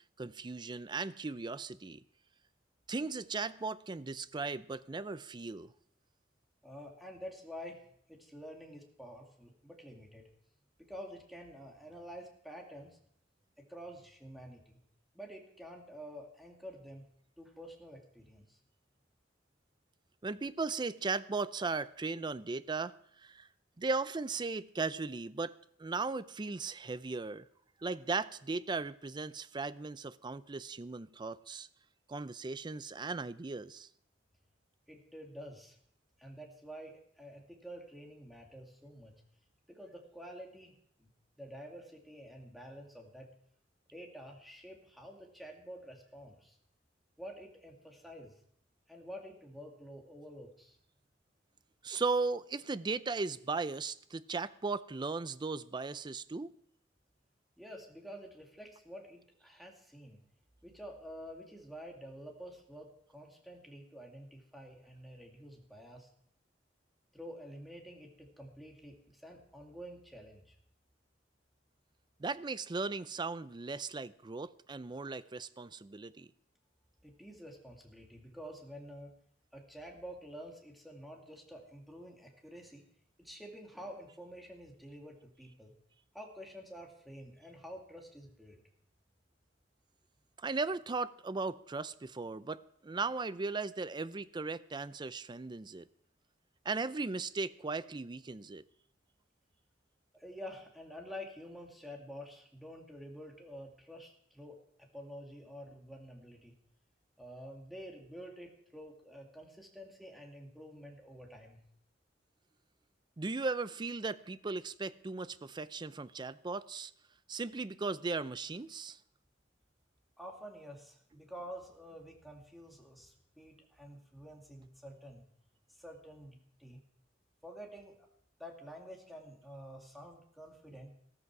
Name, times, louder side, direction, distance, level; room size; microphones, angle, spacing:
voice 1, 0.2-2.0 2.9-5.7 20.2-23.5 23.8-25.5 25.8-27.5 27.8-31.7 32.1-33.9 51.8-56.5 72.2-76.3 90.4-95.9 96.7-98.6 113.2-116.9 117.3-119.0, right 4 dB, 25° right, 0.4 m, -37 dB
voice 2, 6.6-10.3 10.8-13.0 13.6-14.8 15.1-17.1 17.4-18.6 34.9-35.8 36.2-39.2 39.7-41.1 41.4-43.3 43.9-46.5 47.2-48.3 48.9-50.8 57.6-60.2 60.6-66.1 67.1-70.5 77.0-79.1 79.5-82.9 83.2-85.7 86.1-88.6 100.1-106.6 107.2-111.6 120.2-125.2 125.7-126.8 127.4-128.1 128.4-130.9, equal, ahead, 2.3 m, -49 dB
14.0 x 13.5 x 4.8 m
head